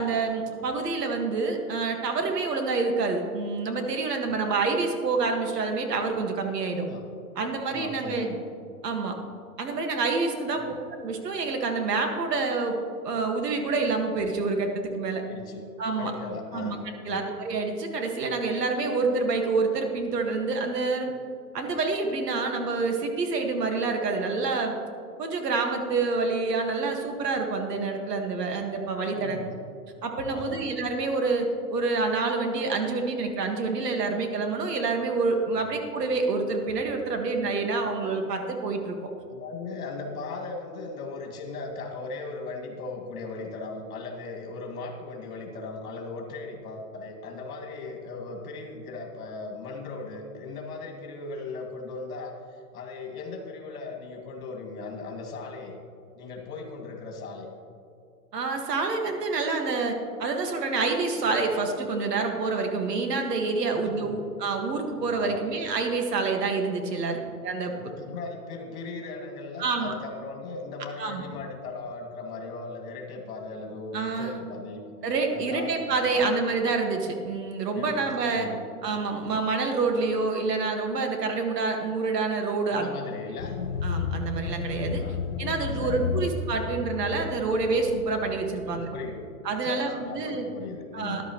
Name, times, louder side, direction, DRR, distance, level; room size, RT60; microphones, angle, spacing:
voice 1, 0.0-6.8 7.4-8.3 8.8-9.2 9.6-10.6 11.0-12.8 13.0-15.2 15.8-16.1 16.5-16.8 17.1-21.1 21.5-24.7 25.2-29.4 30.0-39.0 58.3-67.7 69.6-69.9 71.0-71.2 73.9-74.4 75.0-78.5 78.8-82.9 83.8-85.0 85.4-88.9 89.4-90.4 90.9-91.2, right 4 dB, 80° right, 3 dB, 1.9 m, -27 dB
voice 2, 6.7-7.0 7.5-8.4 10.6-10.8 15.2-15.7 16.0-17.2 29.1-29.6 30.3-30.6 35.6-35.8 39.3-52.4 52.7-55.8 56.1-57.5 63.7-64.2 65.2-65.4 67.7-74.8 75.3-76.2 77.7-78.6 82.7-83.5 85.0-85.2 85.7-86.2 88.6-89.3 89.6-91.2, left 3 dB, 60° left, 1 dB, 2.4 m, -38 dB
sound 1, 83.4-89.4, left 5 dB, 45° left, 0.5 m, -33 dB
13.5 x 11.0 x 3.1 m, 2.4 s
hypercardioid pair, 165°, 47 cm